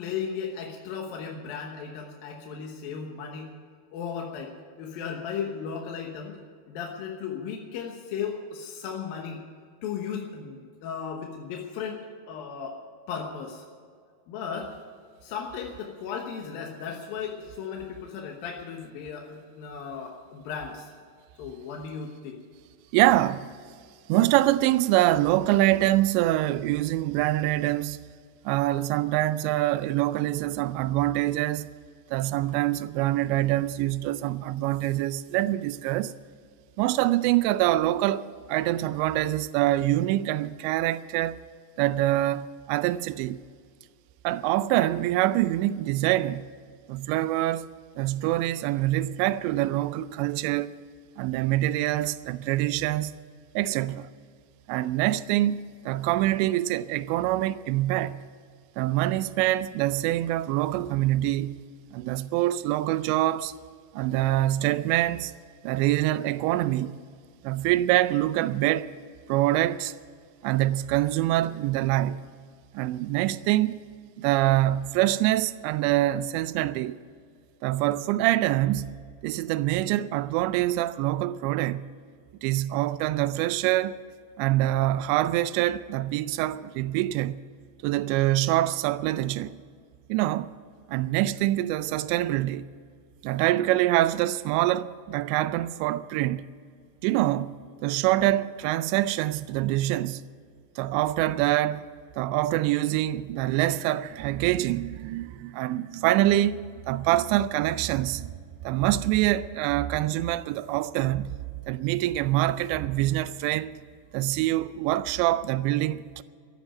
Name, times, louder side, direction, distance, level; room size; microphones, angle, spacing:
voice 1, 0.0-3.5 3.9-6.4 6.7-9.4 9.8-12.8 13.1-13.7 14.3-14.8 15.2-20.9 21.4-22.4, left 6 dB, 65° left, 2.6 m, -36 dB
voice 2, 22.9-23.5 24.1-28.0 28.5-31.7 32.1-36.1 36.8-38.2 38.5-41.4 41.8-43.4 44.2-46.4 46.9-47.7 48.0-50.7 51.2-53.2 53.6-54.1 54.7-58.2 58.8-61.6 61.9-63.5 63.9-65.3 65.6-67.0 67.4-68.9 69.3-69.9 70.4-72.2 72.7-73.8 74.2-77.0 77.6-78.9 79.2-81.9 82.4-84.0 84.4-87.4 87.8-89.6 90.1-90.5 90.9-92.7 93.2-96.5 97.0-97.5 97.8-100.2 100.8-101.9 102.2-108.4 108.6-111.3 111.7-113.7 114.1-116.2, right 15 dB, 90° right, 2.8 m, -25 dB
14.0 x 10.5 x 8.8 m
omnidirectional pair, 5.0 m